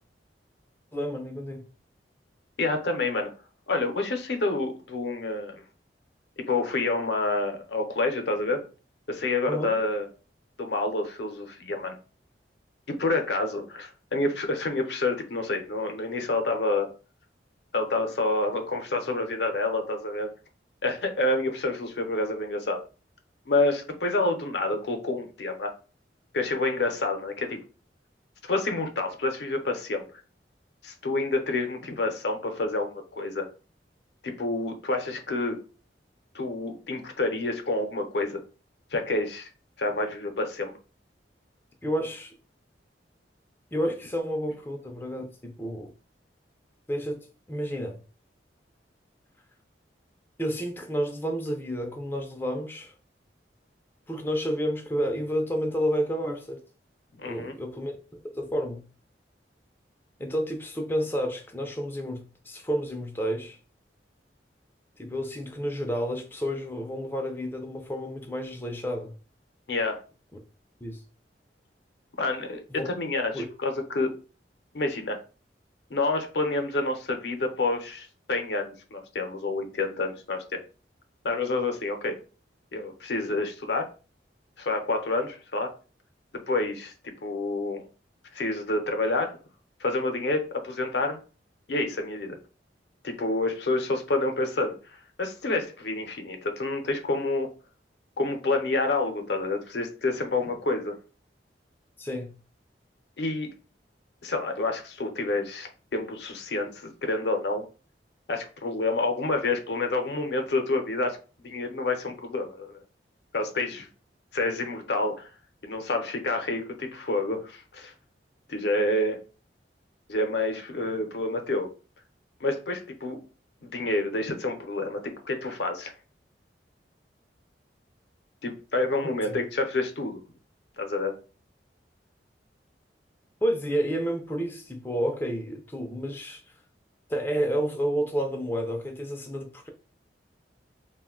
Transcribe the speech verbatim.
Tudo bem, mano, e contigo? Yeah, também, mano. Olha, hoje eu saí do, do um. eh, tipo, eu fui a uma, ao colégio, estás a ver? Eu saí agora Aham. da, de uma aula de filosofia, mano. E por acaso, a minha, a minha professora, tipo, não sei, no, no início ela estava ela estava só a conversar sobre a vida dela, estás a ver? A minha professora de filosofia, por acaso, é bem engraçado. Mas depois ela, do nada, colocou um tema que eu achei bem engraçado, mano, que é tipo, se fosse imortal, se pudesses viver para sempre, se tu ainda terias motivação para fazer alguma coisa. Tipo, tu achas que tu te importarias com alguma coisa? Já que és, já vais viver para sempre? Eu acho, eu acho que isso é uma boa pergunta, por acaso. Tipo, deixa-te, imagina, eu sinto que nós levamos a vida como nós levamos porque nós sabemos que eventualmente ela vai acabar, certo? Eu, Uhum, eu pelo menos dessa forma. Então, tipo, se tu pensares que nós somos imor se formos imortais, tipo, eu sinto que no geral as pessoas vão levar a vida de uma forma muito mais desleixada. yeah. Isso. Mano, eu Vão- também acho, por causa que, imagina, nós planeamos a nossa vida após cem anos que nós temos, ou oitenta anos que nós temos. Nós pensamos assim, ok, eu preciso estudar, estudar quatro anos, sei lá. Depois, tipo, preciso de trabalhar, fazer o meu dinheiro, aposentar-me, e é isso a minha vida. Tipo, as pessoas só se planeiam pensando. Mas se tivesse tipo, vida infinita, tu não tens como, como planear algo, estás a ver? Tu precisas de ter sempre alguma coisa. Sim. E, sei lá, eu acho que se tu tiveres tempo suficiente, querendo ou não, acho que problema, alguma vez, pelo menos algum momento da tua vida, acho que dinheiro não vai ser um problema. Estás a ver? Caso tens, se és imortal e não sabes ficar rico, tipo fogo, tipo, já é, já é mais eh, problema teu. Mas depois, tipo, dinheiro deixa de ser um problema. Tipo, o que é que tu fazes? Tipo, vai haver um momento em que tu já fizeste tudo. Estás a ver? Pois, e é, e é mesmo por isso, tipo, ok, tu, mas é, é o, é o outro lado da moeda, ok? Tens a cena de porque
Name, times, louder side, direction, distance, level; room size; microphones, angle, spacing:
voice 1, 0.9-1.6 9.5-9.7 41.8-42.3 43.7-45.9 46.9-48.0 50.4-52.9 54.1-56.6 57.3-58.0 58.2-58.8 60.2-63.6 65.0-69.1 70.8-71.0 72.7-72.9 73.3-73.4 102.0-102.3 129.3-129.4 133.4-136.4 137.1-139.7, equal, 10° left, 0.4 m, -30 dB
voice 2, 2.6-3.3 3.7-5.6 6.5-8.6 9.1-10.1 10.6-12.0 13.0-16.9 17.7-20.3 20.8-22.8 23.5-25.7 26.3-27.6 28.4-30.1 30.8-33.5 34.2-35.6 36.3-38.4 38.9-39.5 39.8-40.7 57.1-57.5 69.7-70.0 72.2-74.1 74.7-75.2 75.9-80.6 81.2-82.1 82.7-83.9 84.6-85.7 86.5-86.9 87.2-87.8 88.3-89.3 89.8-91.2 91.7-92.4 93.0-97.5 98.2-101.0 103.2-103.5 104.2-107.6 108.3-112.8 113.3-113.9 114.3-115.3 115.6-117.9 118.5-119.2 120.1-121.7 122.4-123.2 123.6-125.9 128.4-130.2 130.8-131.1, left 2 dB, 70° left, 0.6 m, -28 dB
2.4 x 2.2 x 3.6 m
head